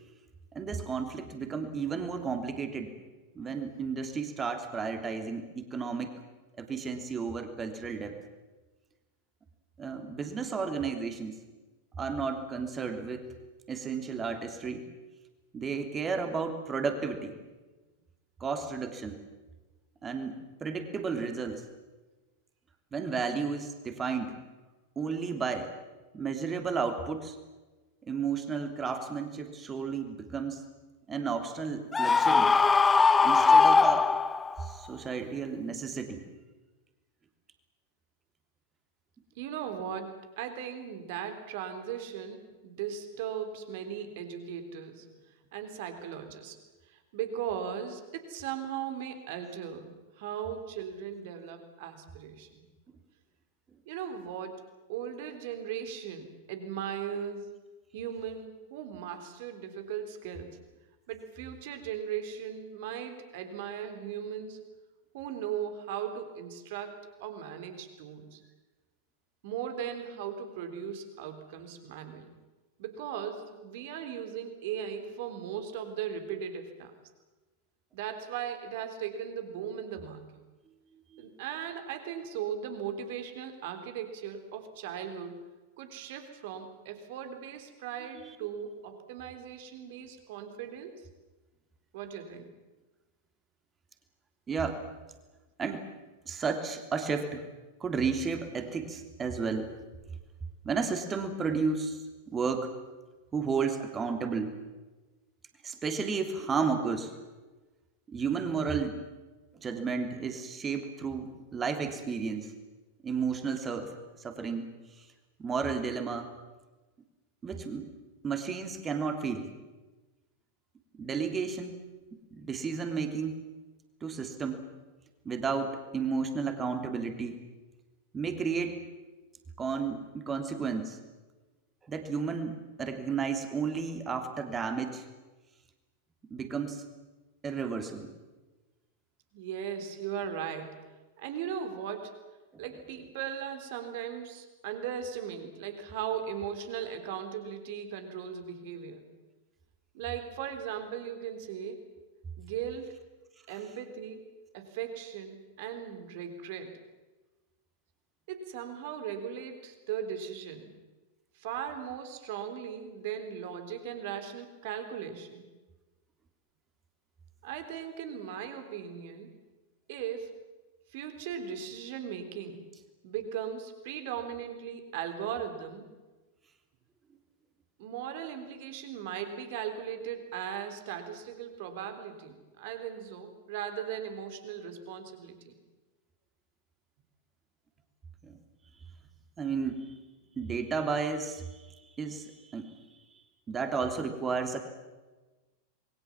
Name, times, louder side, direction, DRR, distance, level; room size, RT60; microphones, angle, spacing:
voice 1, 0.5-2.9 3.3-6.2 6.6-8.2 9.8-11.4 12.0-13.3 13.7-14.9 15.5-17.3 18.4-19.2 20.0-21.6 22.9-24.3 24.9-25.7 26.1-27.4 28.0-30.6 31.1-32.5 33.2-34.1 34.6-36.3 81.1-81.3 88.1-88.3 94.5-94.8 95.6-95.8 96.3-97.4 97.8-99.7 100.6-102.0 102.3-102.7 103.3-104.5 105.6-107.2 108.1-109.0 109.5-112.5 113.0-114.7 115.0-115.1 115.4-116.3 117.4-117.9 118.2-119.5 120.9-121.8 122.3-123.4 124.0-124.6 125.2-127.4 128.1-128.9 129.6-131.0 131.9-135.1 136.3-136.8 137.4-138.1 188.2-188.4 189.4-189.9 190.4-191.7 192.0-192.7 193.5-194.6, right 5 dB, 20° right, 6 dB, 3.2 m, -33 dB
Screaming, 31.9-34.6, left 4 dB, 15° left, 1.0 m, -21 dB
voice 2, 39.4-45.1 45.5-46.6 46.9-52.6 53.9-54.6 54.9-57.6 57.9-60.6 61.1-64.7 65.1-68.4 69.4-72.3 72.8-76.9 77.9-80.3 81.2-85.5 85.8-91.1 91.9-92.5 139.3-140.8 141.2-142.1 142.6-149.0 149.9-151.8 152.4-153.0 153.5-154.3 154.5-156.8 158.3-160.7 161.4-165.5 167.4-169.3 169.9-170.4 170.9-172.7 173.0-175.9 177.8-185.6, right 8 dB, 50° right, 8 dB, 3.7 m, -38 dB
27.5 x 22.0 x 7.4 m, 1.2 s
figure-of-eight pair, 90°, 0 cm